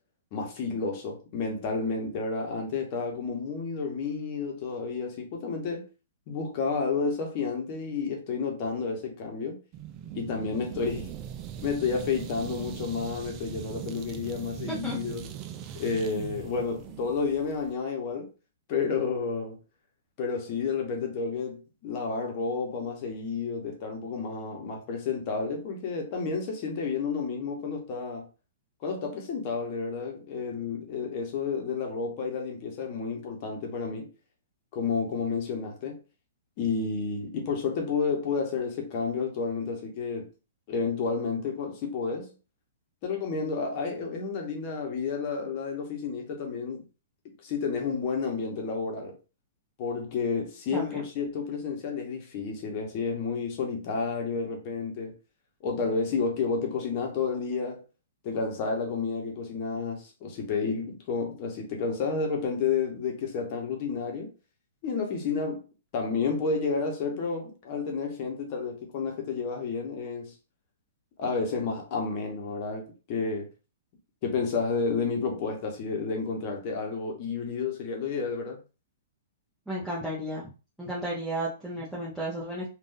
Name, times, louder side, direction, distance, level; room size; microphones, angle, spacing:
voice 1, 0.3-5.9 6.3-9.6 10.1-11.1 11.6-15.3 15.7-18.3 18.7-19.6 20.2-28.3 28.8-34.1 34.7-36.0 36.6-40.3 40.7-42.3 43.0-46.8 47.4-49.1 49.8-55.1 55.6-57.8 58.2-64.3 64.8-65.7 65.9-70.3 71.2-73.5 74.2-78.6, left 5 dB, 45° left, 1.0 m, -31 dB
sound 1, 9.7-17.7, right 10 dB, 35° right, 0.4 m, -40 dB
voice 2, 14.7-15.0 50.7-51.0 79.7-80.5 80.8-82.7, right 1 dB, ahead, 1.0 m, -33 dB
3.5 x 2.6 x 2.7 m
hypercardioid pair, 130°, 0 cm